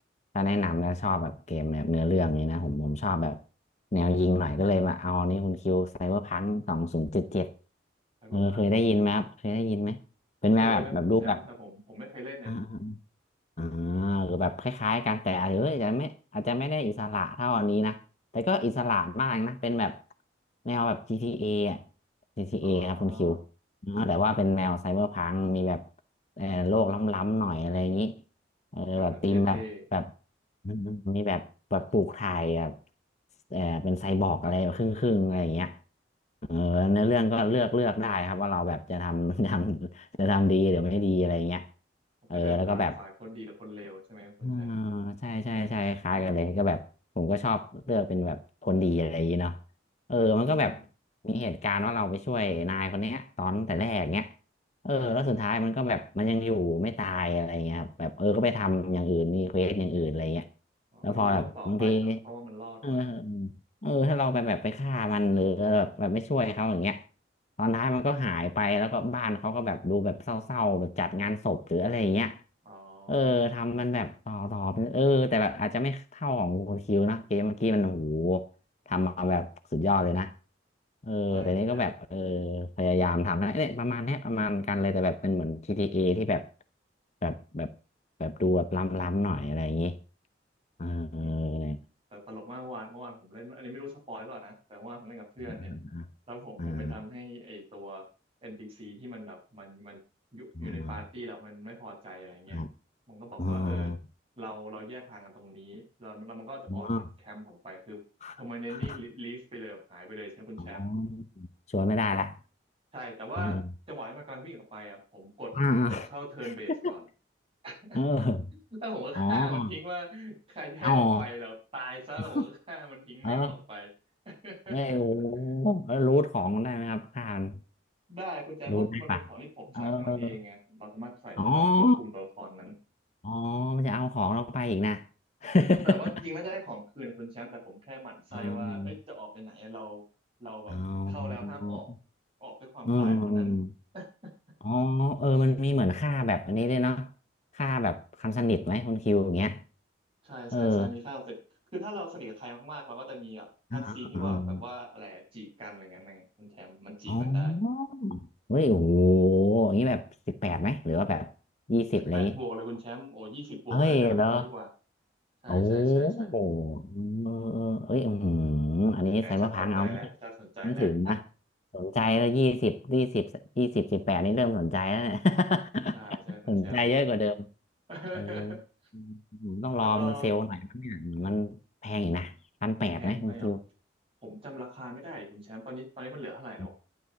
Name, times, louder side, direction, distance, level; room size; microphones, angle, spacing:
voice 1, 0.3-3.4 3.9-7.5 8.3-10.0 10.4-11.4 12.5-13.0 13.6-18.0 18.3-20.0 20.6-21.8 22.4-23.4 23.8-25.8 26.4-28.1 28.7-29.6 29.9-30.1 30.6-32.8 33.5-35.8 36.5-41.7 42.3-43.0 44.4-46.9 47.2-49.6 50.1-50.8 51.2-54.3 54.8-60.5 61.0-62.2 62.8-63.5 63.8-67.0 67.6-72.4 73.1-78.5 78.9-80.3 81.0-86.5 87.2-87.7 88.2-90.0 90.8-91.8 95.4-96.1 96.6-97.0 100.6-101.0 102.5-102.7 103.4-104.0 106.7-107.0 108.2-108.3 108.7-109.0 110.6-112.4 113.4-113.6 115.6-116.1 116.4-116.5 116.8-116.9 117.9-118.4 119.2-119.7 120.8-121.2 122.3-122.5 123.2-123.6 124.7-127.6 128.7-129.2 129.7-130.4 131.4-132.0 133.2-135.0 135.4-136.0 138.3-138.9 140.7-141.8 142.8-143.7 144.6-147.1 147.5-149.6 150.5-150.9 153.7-154.6 157.1-160.0 160.4-161.3 161.7-162.3 163.7-164.5 165.5-170.0 170.6-171.2 171.7-173.3 173.6-176.0 176.5-177.5 178.2-178.5 178.9-181.6 181.8-182.3 182.6-183.6 186.6-186.7, left 2 dB, 40° left, 0.8 m, -27 dB
voice 2, 8.2-8.8 10.6-12.6 22.6-23.4 28.8-29.8 42.4-44.8 50.1-50.8 55.0-55.1 60.9-63.1 72.7-73.5 81.3-81.9 91.2-91.3 92.1-95.7 96.3-98.0 98.4-100.0 100.3-102.6 103.1-103.9 104.4-106.9 107.2-108.0 108.4-110.9 112.9-113.6 113.9-115.6 115.9-117.0 117.6-118.0 118.8-123.9 124.3-125.2 128.1-132.7 135.8-140.0 140.4-140.7 141.1-141.9 142.4-143.5 143.9-144.0 150.2-151.2 151.7-153.5 153.7-157.6 162.1-164.7 165.4-166.3 169.2-171.1 175.9-176.9 177.9-178.6 179.9-180.3 182.9-183.5 184.2-186.7, equal, 30° right, 6.9 m, -42 dB
11.5 x 11.0 x 6.4 m
head